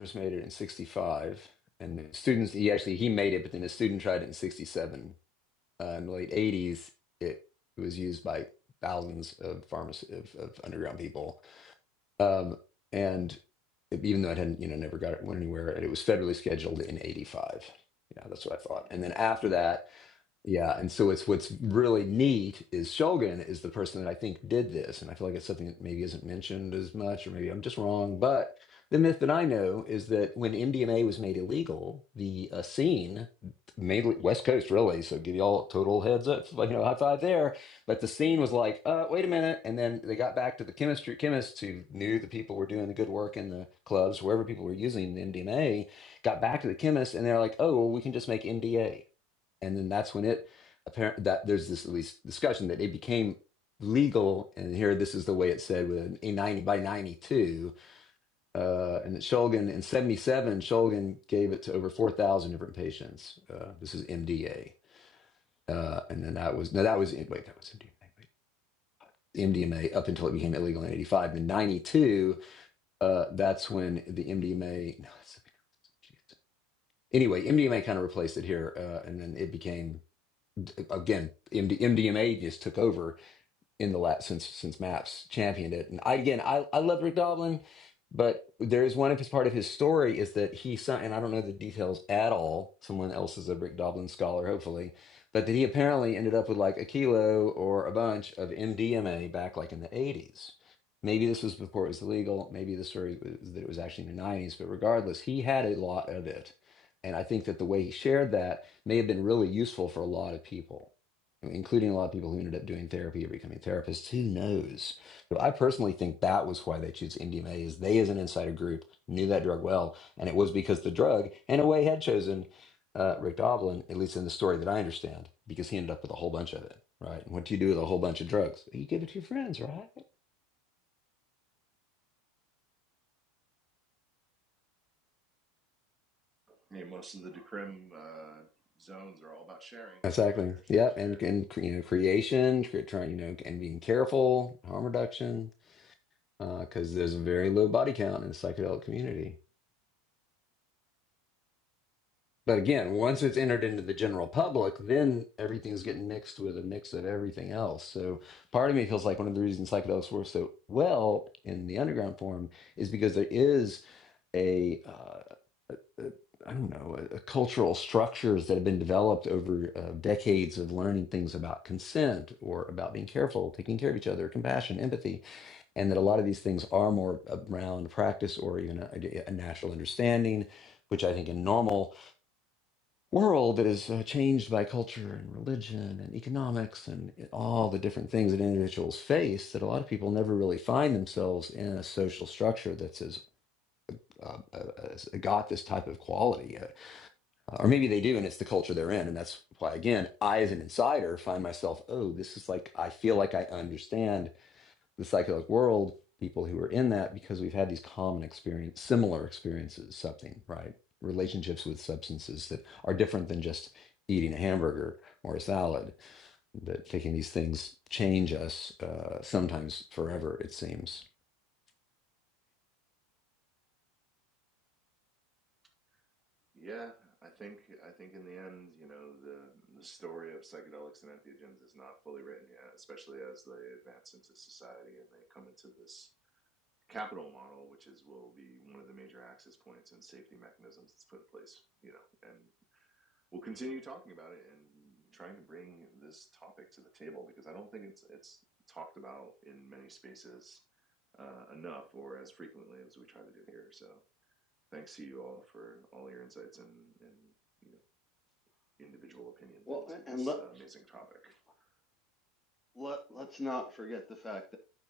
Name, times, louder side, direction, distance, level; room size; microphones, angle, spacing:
voice 1, 0.0-1.5 1.8-5.1 5.8-6.9 7.2-7.4 7.8-8.4 8.8-11.7 12.2-12.6 12.9-13.4 13.9-17.8 18.2-20.2 20.4-33.5 33.8-49.0 49.6-53.3 53.8-58.1 58.5-65.1 65.7-67.7 69.3-72.7 73.0-75.4 77.1-80.0 80.6-83.4 83.8-100.7 101.0-106.4 106.7-110.8 111.4-118.8 119.1-126.7 127.0-129.9 140.0-145.9 146.4-149.3 152.5-165.2 166.0-166.1 166.4-182.1 183.1-193.2 193.9-197.1 197.5-205.9 206.2-210.7 211.0-216.4 216.6-221.0, left 6 dB, 30° left, 0.6 m, -31 dB
voice 2, 18.7-19.3 136.5-138.5 138.8-140.1 140.4-141.2 226.5-236.1 236.9-248.4 248.7-250.6 251.2-254.0 254.7-257.3 257.6-257.8 258.8-261.7, right 3 dB, 20° right, 2.2 m, -50 dB
voice 3, 259.7-260.4 262.7-264.6, left 1 dB, 15° left, 2.4 m, -39 dB
9.6 x 7.4 x 2.9 m
hypercardioid pair, 90°, 0 cm